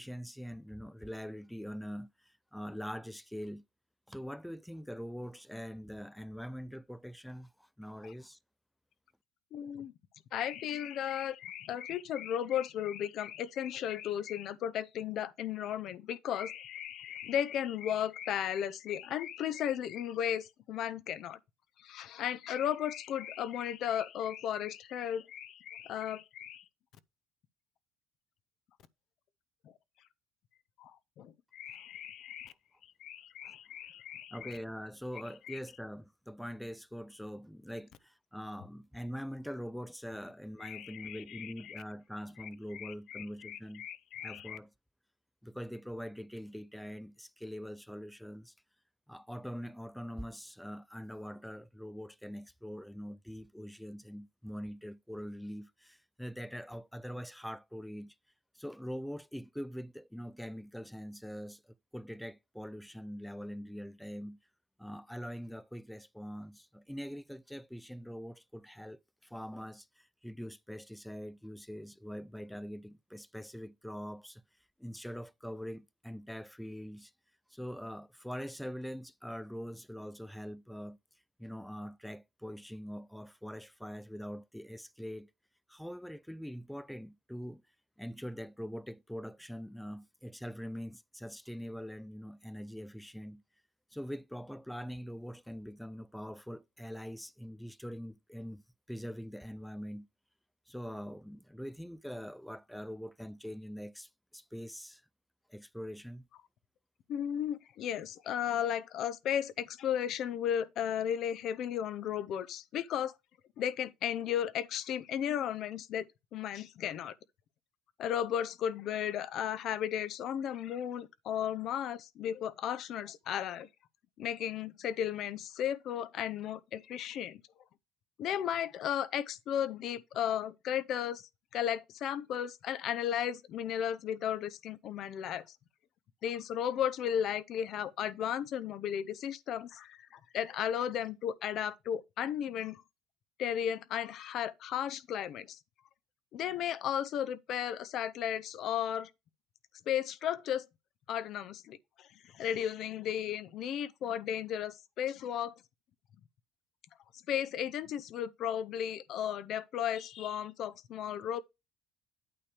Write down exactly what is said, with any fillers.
efficiency and you know reliability on a uh, large scale. So what do you think the robots and the environmental protection nowadays? Mm, I feel that uh, future robots will become essential tools in uh, protecting the environment because they can work tirelessly and precisely in ways one cannot. And uh, robots could uh, monitor uh, forest health, uh, Okay, uh, so uh, yes, the, the point is good. So, like, um, environmental robots, uh, in my opinion, will indeed uh, transform global conservation efforts because they provide detailed data and scalable solutions. Uh, auton- autonomous uh, underwater robots can explore, you know, deep oceans and monitor coral reef uh, that are o- otherwise hard to reach. So robots equipped with you know chemical sensors uh, could detect pollution level in real time, uh, allowing a quick response. So in agriculture, precision robots could help farmers reduce pesticide uses by, by targeting specific crops instead of covering entire fields. So uh, forest surveillance uh, drones will also help uh, you know uh, track poaching or, or forest fires without the escalate. However, it will be important to ensure that robotic production uh, itself remains sustainable and you know energy efficient. So with proper planning, robots can become you know powerful allies in restoring and preserving the environment. So, uh, do you think uh, what a robot can change in the ex- space exploration? Mm, yes, uh, like uh, space exploration will uh, rely heavily on robots because they can endure extreme environments that humans cannot. Robots could build uh, habitats on the moon or Mars before astronauts arrive, making settlements safer and more efficient. They might uh, explore deep uh, craters, collect samples, and analyze minerals without risking human lives. These robots will likely have advanced mobility systems that allow them to adapt to uneven terrain and har- harsh climates. They may also repair satellites or space structures autonomously, reducing the need for dangerous spacewalks. Space agencies will probably uh, deploy swarms of small robots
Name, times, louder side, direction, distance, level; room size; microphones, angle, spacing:
voice 1, 0.0-3.6 4.1-8.4 31.7-31.8 33.4-33.6 34.3-43.9 44.2-44.7 45.4-48.5 49.1-58.2 58.5-64.4 64.8-74.4 74.8-77.1 77.5-81.0 81.4-85.3 85.7-87.6 88.0-93.4 93.9-98.6 98.9-100.1 100.7-105.0 105.5-106.3, equal, ahead, 0.3 m, -43 dB
voice 2, 9.5-9.9 10.3-21.4 21.8-26.6 30.8-32.5 33.0-34.5 35.5-35.6 40.6-41.8 42.4-44.6 107.1-113.1 113.6-117.1 118.0-123.7 124.2-127.4 128.2-135.6 136.2-142.8 143.4-145.6 146.3-149.1 149.9-150.7 151.1-152.1 152.3-155.5 157.3-161.4, left 10 dB, 60° left, 0.6 m, -35 dB
8.7 x 3.3 x 6.6 m
supercardioid pair, 100°, 0 cm